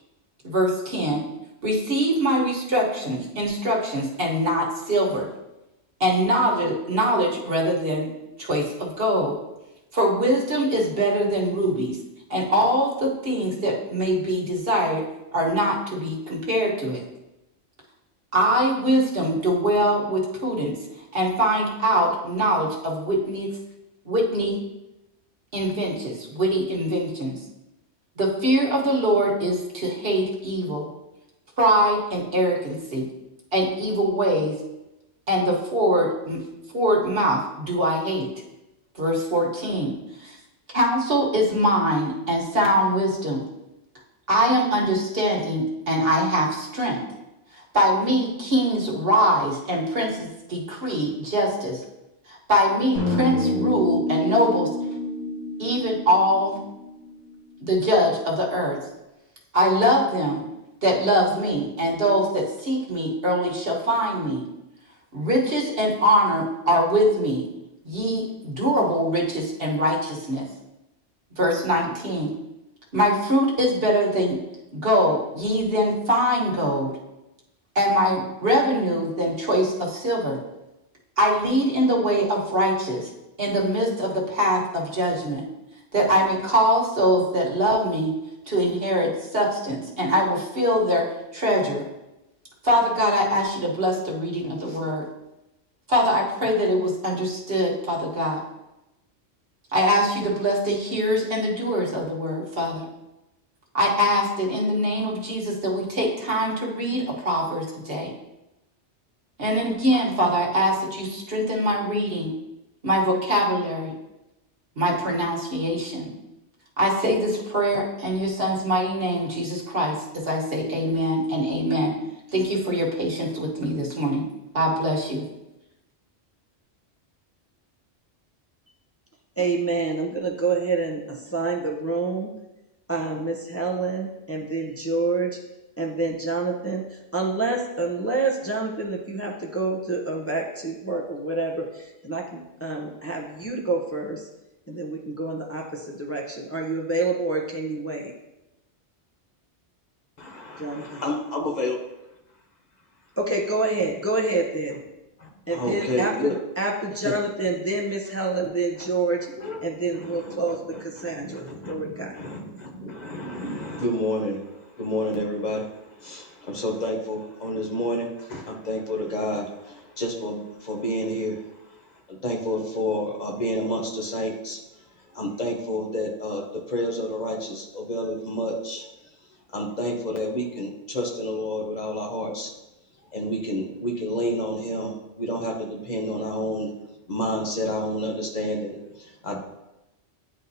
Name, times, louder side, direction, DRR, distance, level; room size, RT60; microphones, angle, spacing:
voice 1, 0.4-1.2 1.6-5.3 6.0-8.1 8.4-9.4 9.9-12.0 12.3-15.0 15.3-17.0 18.3-20.8 21.1-23.5 24.0-24.6 25.5-27.4 28.2-30.9 31.6-33.1 33.5-34.6 35.3-36.4 36.7-38.3 38.9-39.9 40.2-40.4 40.7-43.4 44.3-47.0 47.7-51.8 52.3-54.7 55.6-56.6 57.6-58.8 59.5-60.4 60.8-64.4 65.1-67.5 67.8-70.5 71.4-72.3 72.9-74.4 74.7-76.9 77.7-80.4 81.2-83.1 83.4-85.4 85.9-88.1 88.5-91.1 91.3-91.8 92.6-95.0 95.9-98.4 99.7-102.8 103.7-108.1 109.4-112.3 112.8-113.9 114.8-116.1 116.8-121.9 122.3-124.2 124.5-125.2, equal, 55° right, -2 dB, 1.4 m, -23 dB
sound 1, 53.0-57.1, left 1 dB, 80° left, 2.2 m, -27 dB
voice 2, 129.4-132.3 132.9-135.3 135.8-136.8 137.1-144.2 144.7-148.1 150.6-150.8 153.2-154.8 155.5-159.2 159.6-162.2, right 3 dB, 20° left, -1 dB, 0.5 m, -27 dB
voice 3, 150.2-151.8 155.2-156.4 157.0-157.1 158.8-158.9 159.2-174.6 175.1-178.9 179.5-182.5 183.1-186.7 187.1-189.4, left 1 dB, 40° left, 1 dB, 0.9 m, -30 dB
9.7 x 3.9 x 2.7 m, 0.95 s
omnidirectional pair, 1.2 m